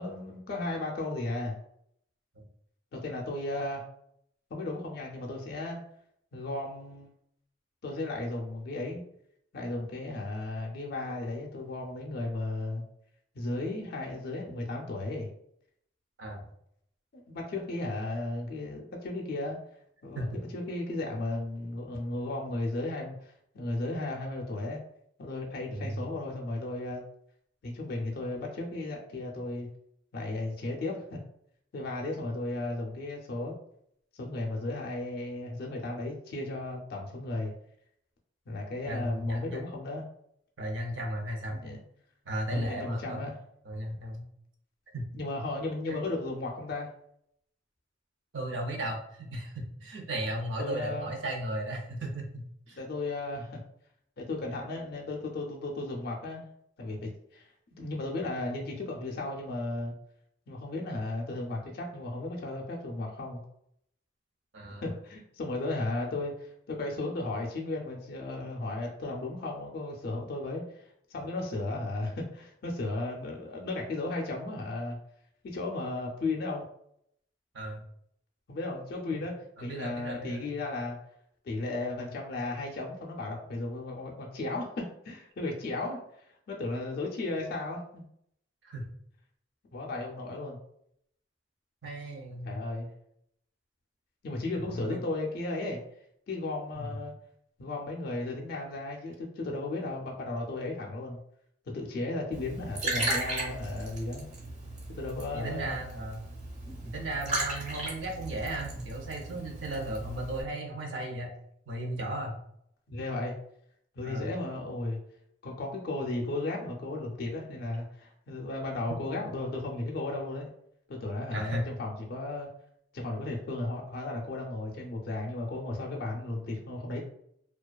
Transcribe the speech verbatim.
Ờ, có hai ba câu gì à. Đầu tiên là tôi ờ, không biết đúng không nha, nhưng mà tôi sẽ gom, tôi sẽ lại dùng cái ấy, lại dùng cái hả cái va gì đấy, tôi gom mấy người mà dưới hai dưới mười tám tuổi ấy. À. Bắt trước cái hả cái bắt trước cái kia. Ờ, cái bắt trước cái cái dạng mà ng- ng- gom người dưới hai người dưới hai hai mươi tuổi ấy. Xong tôi thay Ừ. thay số vào thôi, xong rồi tôi ờ, tính trung bình thì tôi bắt trước cái dạng kia, tôi lại ờ, chế tiếp. Tôi va tiếp, xong rồi tôi ờ, dùng cái số số người mà dưới hai dưới mười tám đấy chia cho tổng số người, là cái Rồi ờ, mà không biết nhân, đúng không nữa. rồi nhân trăm rồi hay sao? À, tỷ Ở nhân lệ cho một mà trăm ờ, á. rồi nhân trăm. Nhưng mà họ nhưng mà nhưng mà có được dùng ngoặc không ta? Tôi đâu biết đâu. Này ông hỏi Tôi tôi đừng ờ, hỏi sai người đó. tại tôi ờ, tại tôi cẩn thận á, nên tôi tôi tôi tôi tôi, tôi dùng ngoặc á. Tại vì phải, nhưng mà tôi biết là nhân chia trước cộng trừ sau, nhưng mà nhưng mà không biết là tôi dùng ngoặc cho chắc, nhưng mà không biết có cho phép dùng ngoặc không. À, Xong rồi tôi hả tôi tôi quay xuống tôi hỏi Chí Nguyên, mà ờ, hỏi tôi làm đúng không, có sửa hộ tôi với. Xong cái nó sửa hả nó sửa nó, nó gạch cái dấu hai chấm hả, cái chỗ mà print đấy không. à, Không biết không, chỗ print đó à, kiểu biết như rồi biết rồi là biết rồi. thì ghi ra là tỷ lệ phần trăm là hai chấm, xong nó bảo là phải dùng ngoặc, ngoặc, ngoặc chéo. Nó gạch chéo, nó tưởng là dấu chia hay sao á. Bó tay ông nội luôn. Hay. Trời ơi. Nhưng mà Chí Nguyên cũng sửa giúp tôi cái ấy, ấy cái gom Ừ. ờ, gom mấy người giới tính nam ra ấy, chứ, chứ, chứ tôi đâu có biết đâu. Ban, ban đầu là tôi ấy thẳng luôn, tôi tự chế ra cái biến hả tê en eo hả gì đó, chứ tôi đâu có. Vậy tính ra ờ, vậy tính ra bên ông mong bánh ghép cũng dễ à, kiểu xây xuống xây lên được, còn bên tôi thấy không phải xây vậy, mà im chỗ à. Ghê vậy. Ừ thì Ờ, dễ mà, ôi. Có có cái cô gì cô gáp mà cô lùn tịt á, nên là ừ, ban ban đầu cô gáp của tôi tôi không nhìn thấy cô ở đâu luôn đấy. Tôi tưởng là hả trong à, trong phòng chỉ có trong phòng chỉ có thầy Phương, là hóa, hóa ra là cô đang ngồi trên bục giảng, nhưng mà cô ngồi sau cái bàn lùn tịt, không không thấy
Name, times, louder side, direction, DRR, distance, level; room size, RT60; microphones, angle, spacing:
voice 1, 0.0-1.6 2.9-3.8 4.5-5.8 6.3-7.1 7.8-9.0 9.5-12.8 13.4-15.3 17.1-19.6 20.0-20.3 20.5-24.8 25.2-27.0 27.6-29.7 30.1-31.2 31.7-33.5 34.1-37.5 38.5-40.0 41.5-41.8 42.5-43.4 45.1-46.9 50.6-51.1 52.8-53.6 54.2-56.4 56.8-57.5 57.8-59.9 60.5-63.4 64.8-70.8 71.1-75.0 75.4-76.6 78.5-79.3 79.6-81.0 81.4-88.0 89.7-90.6 92.4-92.9 94.2-95.8 96.3-97.1 97.6-101.2 101.7-104.3 104.9-105.8 112.9-113.3 114.0-115.0 115.4-120.5 120.9-122.5 122.9-127.0, left 2 dB, 55° left, -1 dB, 0.4 m, -35 dB
voice 2, 16.2-16.5 20.1-20.4 25.7-26.0 38.9-39.6 40.6-41.6 42.3-43.2 43.6-44.2 44.9-45.1 45.9-46.0 48.3-52.8 64.5-64.9 77.5-77.8 79.1-79.2 79.6-80.5 88.6-88.9 91.8-92.6 94.5-95.0 96.7-97.0 102.9-103.1 105.3-106.2 106.8-111.3 111.7-112.4 114.0-114.3 118.9-119.0 121.3-121.6, right 1 dB, 80° right, 1 dB, 0.6 m, -36 dB
Liquid, 102.3-110.4, right 2 dB, 40° right, 0.8 m, -36 dB
2.4 x 2.3 x 2.2 m, 0.72 s
head